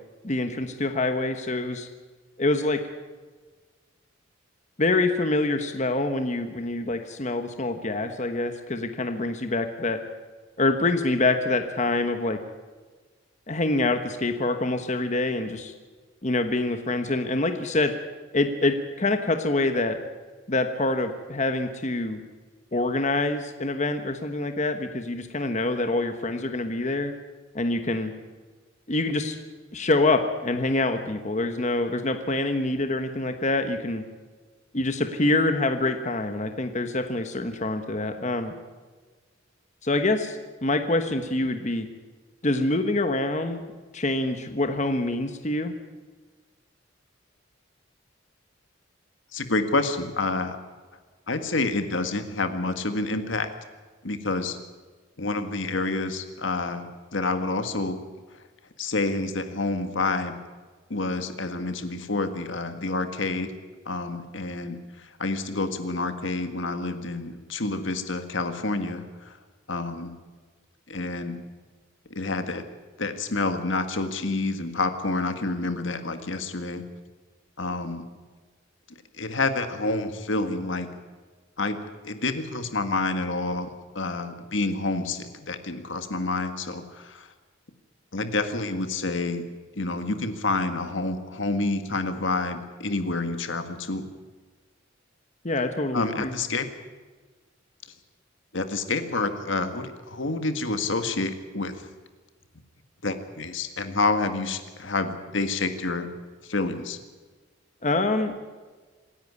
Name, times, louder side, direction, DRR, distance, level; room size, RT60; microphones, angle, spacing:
voice 1, 0.2-1.9 2.4-2.8 4.8-10.0 10.6-12.4 13.5-15.7 16.2-17.9 18.3-20.0 20.5-22.2 22.7-27.1 27.5-28.1 28.9-29.4 29.7-34.0 34.7-38.5 39.8-41.9 42.4-43.6 43.9-45.7 95.4-96.4 107.8-108.3, left 2 dB, 35° left, 7 dB, 1.2 m, -25 dB
voice 2, 49.3-50.6 51.3-53.5 54.0-54.6 55.2-58.0 58.8-60.4 60.9-63.5 63.9-69.4 69.7-70.2 70.9-71.4 72.1-72.6 73.0-76.9 77.6-78.0 79.2-80.9 81.6-81.8 82.0-87.3 88.1-89.4 89.8-94.1 95.9-96.7 98.5-101.9 103.0-106.1 106.4-107.0, left 3 dB, 70° left, 8 dB, 1.7 m, -28 dB
26.0 x 11.0 x 9.6 m, 1.4 s
head